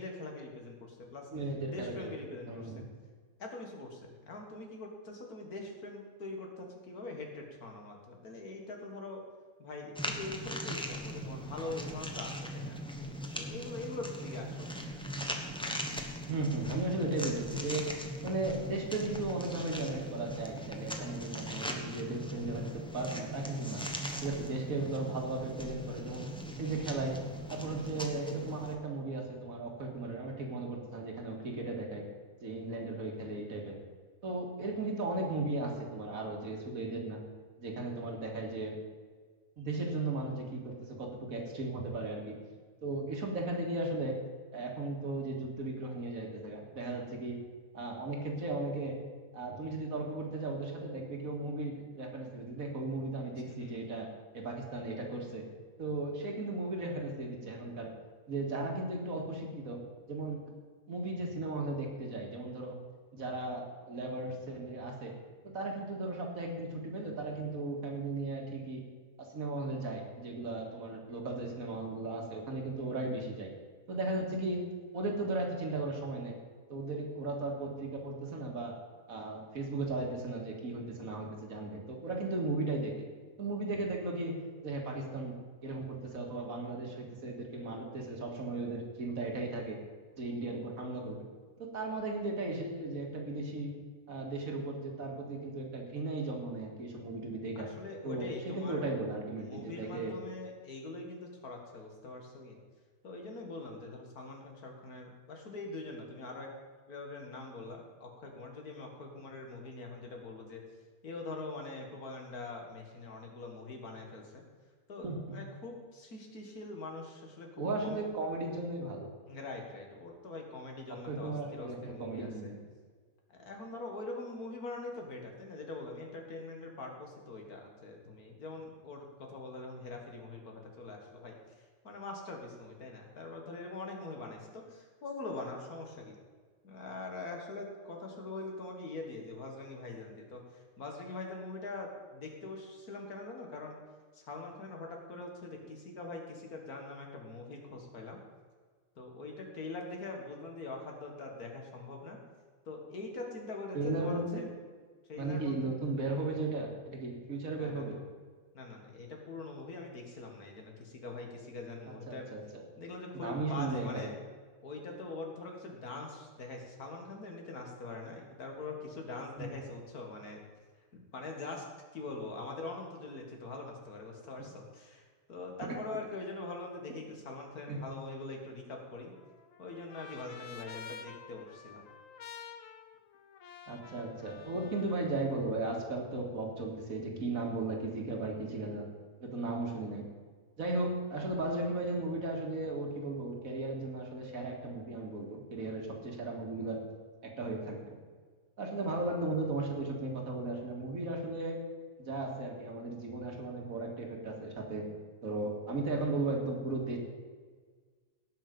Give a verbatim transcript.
খেলাকে রিপ্রেজেন্ট করছে, plus দেশপ্রেমকে represent করছে, এত কিছু করছে। এখন তুমি কি করতেছো, তুমি দেশপ্রেম তৈরি করতে হচ্ছে কিভাবে, হেট্রেড ছড়ানোর মাধ্যমে। তাহলে এইটা তো ধরো ভাই ভালো উদাহরণটা এইগুলো এইগুলো ঠিক আছে। হুম হুম আমি আসলে এটাই বলছি যে মানে দেশপ্রেম কিন্তু অনেকভাবে জেনারেট করা যায়, যে দেশপ্রেম জেনারেট করতে পারবে না তা কিন্তু না। ঠিক আছে, দেশকে ধরো ভালোভাবে তৈরি করে, যেমন এই যে খেলায়, তারপর হচ্ছে এরকম আমার একটা মুভি আছে তোমার অক্ষয় কুমারের, আমি ঠিক মনে করতেছিলাম, যেখানে ক্রিকেটে দেখায় যে ইংল্যান্ডের হয়ে খেলে এই টাইপের। তো এরকম কিন্তু অনেক মুভি আছে তোমার আরো, যে শুধু এদের না, যেখানে তোমার দেখায় যে দেশের জন্য মানুষ যে কি করতেছে, কতটুকু এক্সট্রিম হতে পারে আর কি। তো এসব দেখাতে গিয়ে আসলে এখন তো যে যুদ্ধ বিগ্রহ নিয়ে যাইতেছে, দেখা যাচ্ছে কি আহ অনেক ক্ষেত্রে অনেকে আহ তুমি যদি তর্ক করতে যাও ওদের সাথে, দেখবে কেউ মুভির রেফারেন্স দিবে, দেখো ওই মুভিতে আমি দেখছি যে এটা এই পাকিস্তান এটা করছে। তো সে কিন্তু মুভির রেফারেন্স দিয়ে দিচ্ছে এখনকার, যে যারা কিন্তু একটু অল্প শিক্ষিত, যেমন মুভি যে সিনেমা হলে দেখতে যায়, যেমন ধরো যারা লেবার শ্রেণীর আছে, তো তারা কিন্তু ধরো সপ্তাহে একদিন ছুটি পেলে তারা কিন্তু ফ্যামিলি নিয়ে ঠিকই সিনেমা হলে যায়, যেগুলা তোমার লোকাল যে সিনেমা হল গুলো আছে ওখানে কিন্তু ওরাই বেশি যায়। তো দেখা যাচ্ছে কি ওদের তো ধরো এত চিন্তা করার সময় নেই, তো ওদের ওরা তো আর পত্রিকা পড়তেছে না বা আহ ফেসবুকে চালাইতেছে না যে কি হইতেছে না হইতেছে জানবে, তো ওরা কিন্তু ওই মুভিটাই দেখে। তো মুভি দেখে দেখলো কি যে হ্যাঁ পাকিস্তান এরকম করতেছে অথবা বাংলাদেশ হইতেছে এদেরকে মারতেছে, সবসময় ওদের চিন্তা এটাই থাকে যে ইন্ডিয়ার উপর হামলা করবে। তো তার মাথায় কিন্তু এটা এসে যে একটা বিদেশি আহ, দেশের উপর যে তার প্রতি কিন্তু একটা ঘৃণাই জন্ম নেয় আর কি, এইসব মুভি টুভি দেখে। আসলে তো ওইটাই সে কিন্তু তোমার ওটাই বলে আলটিমেটলি যে মুভির দেখে। মাধ্যমে এইগুলোই কিন্তু ছড়াচ্ছে, বুঝতে পারছো কি? তো এই জন্যই বললাম যে ধরো সালমান খান শাহরুখ খানের, বা শুধু এই দুইজন না, তুমি আরো একজনের নাম বললা, অক্ষয় কুমার। যদি আমি অক্ষয় কুমারের মুভি নিয়ে এখন যেটা বলবো, যে এও ধরো মানে প্রোপাগান্ডা মেশিনে অনেকগুলো মুভি বানায় ফেলছে। তো হুম, হুম। মানে খুব সৃষ্টিশীল মানুষ, আসলে ও খুব কম। আসলে কমেডির জন্যই ভালো। রাইট রাইট, ওর তো ভাই কমেডি অক্ষয় জন্নাতে কুমার অস্থির আসলে অস্থির একটা মুভি কমেডির আছে। জন্য। এখন ধরো ওইরকম মুভি বানানোই তো বেটার, তাই না? যেটা বললাম, এন্টারটেনমেন্টের পারপোসই তো ওইটা, যে তুমি যেমন ওর কথা বললে, যখন হেরাফেরি মুভির কথাটা চলে আসলো ভাই, মানে মাস্টারপিস মুভি, তাই না? তারপর ধরো এরকম অনেক মুভি বানাইছে, তো ওগুলো বানাও, সমস্যা কি? আর আসলে কথা শুরু হইলো তোমাকে ইয়ে দিয়ে, যে ভাজরাঙ্গি ভাইজান দিয়ে। তো ভাজরাঙ্গি ভাইজান মুভিটা দেখতে বসছিলাম কেন জানো? কারণ সালমান খানের হঠাৎ করে হচ্ছে যে কিসিকা ভাই কিসিকা জান নামে একটা মুভির খোঁজ পাইলাম। তো ওইটা ট্রেইলার দেখে বুঝলাম যে এই অখাদ্য তার দেখা সম্ভব না। তো এইটা চিন্তা করে যে ট্রেইলার তোমার বলতে হচ্ছে, মানে ট্রেইলার কি বলতে, নতুন বের হবে যেটা, এটা কি ফিউচারে না বের না হবে? না না না না, এটা পুরোনো মুভি, আমি দেখছিলাম না, এই জন্য কিসিকা ভাই কিসিকা জান আচ্ছা মুভিটা আচ্ছা আচ্ছা, দেখলাম যে খুবই নামই বাজে শুনলে মানে। এটা। ওইটা তো ওর ধরো কিছু ডান্স দেখাইছে, সালমান খান তো এমনিতে নাচতে পারে না, তারপর ওর কিছু ডান্স হুম। দেখাইছে, বুঝছো মানে, মানে জাস্ট কি বলবো, আমাদের অনন্ত জলিলের চেয়ে তো ভালো নাচতে পারে, বুঝতে পারছো? তো তারপরেও আর কি, ওই জন্য ভাবলাম যে দেখি একটু সালমান খানের ভালো মুভিগুলো একটু রিকাপ করি। ওই জন্য আর কি বাজরাঙ্গি ভাইজানটা দেখতে বসছিলাম। আচ্ছা আচ্ছা, ওর কিন্তু ভাই যাই বলো ভাই, আজকাল তো ব্লগ চলতেছে, এটা কি নাম বললা, কি শিখা ভাই কি শিখা যান, এটা তো নামও শুনি নাই। যাই হোক, আসলে বাজরঙ্গি ভাইজান মুভিটা আসলে ওর কি বলবো, ওর ক্যারিয়ারের জন্য আসলে সেরা একটা মুভি, আমি বলবো ক্যারিয়ারের সবচেয়ে সেরা মুভিগুলোর একটা হয়ে থাকবে। আসলে ভালো লাগলো বন্ধু তোমার সাথে এসব নিয়ে কথা বলে। আসলে মুভির আসলে যা আছে আর কি আমাদের জীবনে আসলে অনেক বড় একটা এফেক্ট আছে সাথে। তো আমি তো এখন বলবো একদম পুরো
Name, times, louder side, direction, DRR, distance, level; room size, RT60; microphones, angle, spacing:
voice 1, 0.0-1.3 1.7-2.8 3.4-9.2 9.6-12.8 13.4-14.7 53.5-53.9 97.6-98.9 99.4-102.6 103.0-106.5 106.9-110.6 111.0-114.4 114.9-117.5 117.8-118.1 119.3-122.5 123.3-131.4 131.8-136.2 136.6-143.8 144.1-148.2 149.0-152.2 152.7-154.5 155.1-155.7 157.6-158.0 158.5-162.3 162.8-164.1 164.6-170.4 170.9-171.6 171.9-179.1 179.6-181.9, left 3 dB, 80° left, 1 dB, 2.3 m, -43 dB
voice 2, 1.3-2.1 2.5-2.8 16.3-17.8 18.2-23.9 24.2-26.3 26.6-27.2 27.5-32.0 32.4-33.8 34.2-37.2 37.6-38.7 39.6-42.4 42.8-44.2 44.5-47.4 47.7-49.0 49.3-54.1 54.3-55.5 55.8-57.9 58.3-59.8 60.1-60.4 60.9-62.8 63.1-65.1 65.4-68.8 69.2-73.5 73.9-74.6 74.9-76.4 76.7-78.7 79.1-83.0 83.4-84.4 84.6-85.4 85.6-89.8 90.2-91.2 91.6-93.7 94.1-97.7 98.0-100.1 115.0-115.2 117.6-119.1 121.0-122.6 153.7-154.4 155.2-158.0 162.1-162.4 163.2-164.1 169.4-169.5 177.7-177.8 183.7-188.9 189.2-190.0 190.6-196.8 197.2-198.0 198.6-201.6 202.0-204.9 205.2-207.0, right 2 dB, 65° right, 1 dB, 2.3 m, -36 dB
sound 1, 10.0-28.8, equal, 5° left, 0.9 m, -40 dB
Trumpet, 178.7-185.1, left 7 dB, 65° left, 1.2 m, -50 dB
17.5 x 6.3 x 5.3 m, 1.5 s
omnidirectional pair, 1.6 m